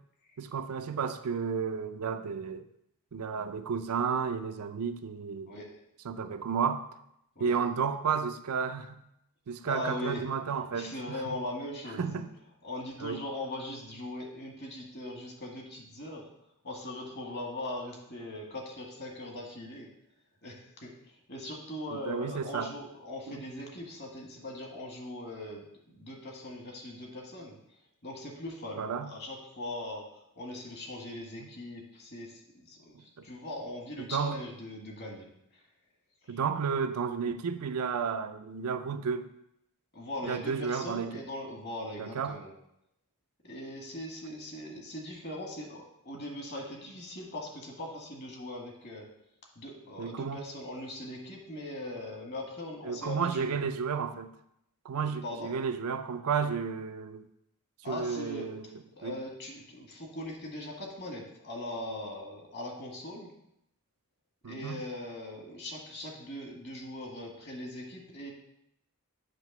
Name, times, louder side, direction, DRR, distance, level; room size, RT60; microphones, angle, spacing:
voice 1, 0.4-2.7 3.1-5.5 6.0-6.9 7.4-9.0 9.5-10.9 11.3-11.4 12.0-12.3 13.0-13.2 21.9-22.7 23.3-23.4 28.8-29.1 31.4-31.5 32.9-33.0 34.0-34.4 36.3-39.3 40.2-41.2 42.0-42.4 50.0-50.4 52.8-54.3 54.8-57.3 57.9-59.2 64.4-64.8, right 6 dB, 80° right, 9 dB, 0.5 m, -32 dB
voice 2, 9.6-10.2 10.7-12.2 12.6-16.3 16.6-19.9 20.4-27.6 28.0-30.1 30.4-35.3 36.2-36.4 39.9-42.5 43.4-49.1 49.5-53.5 55.2-55.5 57.8-58.5 58.9-63.3 64.4-68.3, left 1 dB, 50° left, 0 dB, 1.5 m, -40 dB
7.6 x 2.9 x 5.8 m, 0.79 s
head